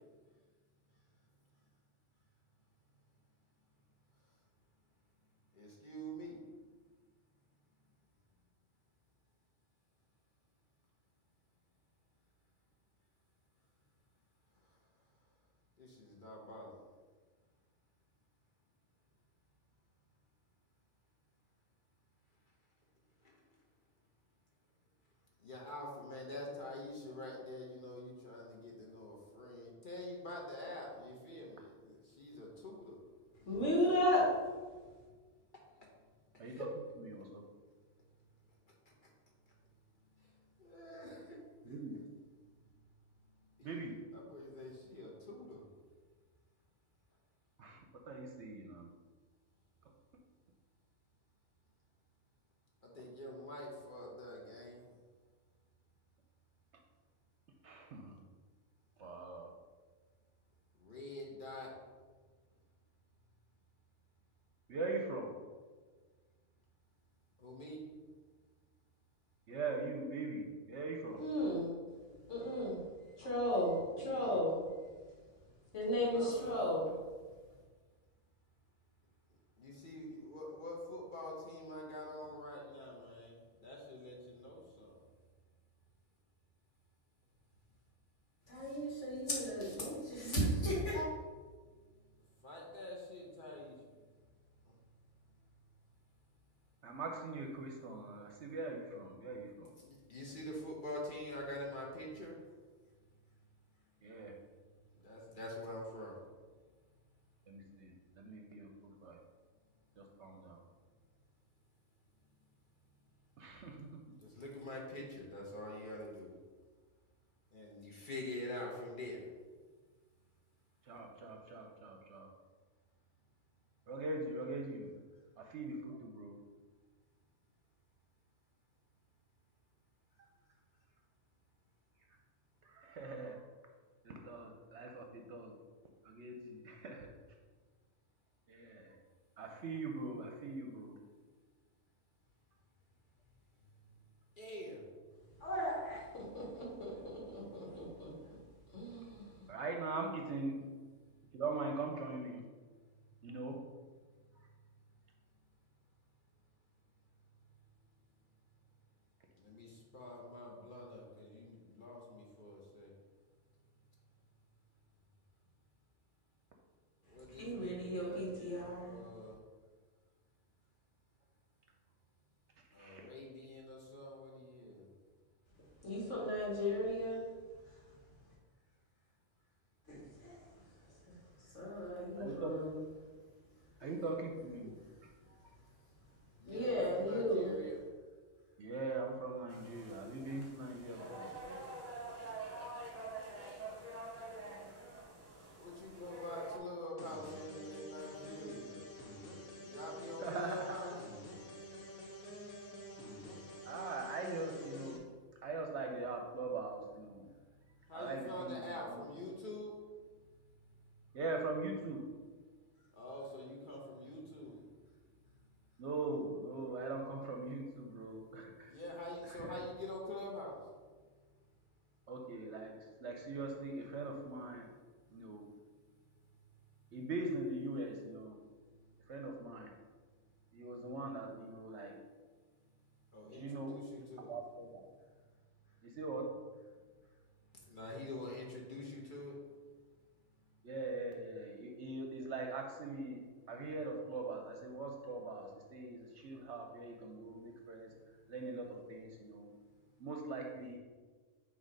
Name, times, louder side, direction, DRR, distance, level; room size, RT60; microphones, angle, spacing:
voice 1, 5.5-6.4 15.8-16.7 23.2-23.4 25.4-33.0 33.4-33.6 36.3-36.7 40.2-41.8 43.4-43.7 44.1-45.6 52.8-54.9 60.7-61.7 67.4-67.8 73.2-74.4 76.0-76.6 79.6-84.9 92.4-93.9 94.6-94.7 99.8-102.4 104.9-106.2 114.2-116.3 117.5-119.3 144.4-144.8 159.4-162.9 167.1-169.4 172.7-174.9 186.4-187.8 194.0-195.0 195.3-198.8 199.6-201.0 207.9-209.8 212.9-214.6 218.6-220.6 233.1-234.4 237.6-239.4, left 1 dB, 40° left, -2 dB, 1.1 m, -46 dB
voice 2, 33.5-34.3 71.2-71.7 72.3-72.8 73.2-74.6 75.7-77.0 88.5-91.1 145.4-148.4 148.7-149.5 167.4-169.1 175.8-177.2 179.9-180.4 181.1-181.2 181.5-182.8 186.5-187.6, equal, 55° left, -4 dB, 1.9 m, -35 dB
voice 3, 37.0-37.4 41.7-41.9 43.6-44.0 47.6-48.9 57.6-58.2 59.0-59.5 64.7-65.3 69.5-71.2 96.8-99.7 104.0-104.3 107.5-108.7 109.0-109.2 110.0-110.6 113.4-114.0 120.9-122.3 123.9-124.9 125.4-126.4 132.7-133.4 134.0-135.5 136.0-137.1 138.5-138.9 139.4-141.0 149.5-150.7 151.3-152.5 153.2-153.6 172.8-173.1 182.2-182.6 183.8-184.8 188.6-191.3 200.2-201.0 203.7-205.0 205.4-207.3 207.9-208.6 208.9-209.0 211.1-212.1 215.8-218.7 219.3-219.6 222.1-224.7 225.1-225.5 226.9-228.4 229.1-229.7 230.5-231.9 233.2-233.8 234.3-234.7 235.8-236.3 240.6-243.2 243.5-247.9 248.3-249.5 250.0-250.8, right 3 dB, 60° right, 2 dB, 0.9 m, -42 dB
sound 1, 189.5-196.6, right 2 dB, 30° right, 1.0 m, -47 dB
sound 2, 197.0-205.0, left 1 dB, 90° left, 1.4 m, -49 dB
6.3 x 2.9 x 5.2 m, 1.4 s
omnidirectional pair, 1.4 m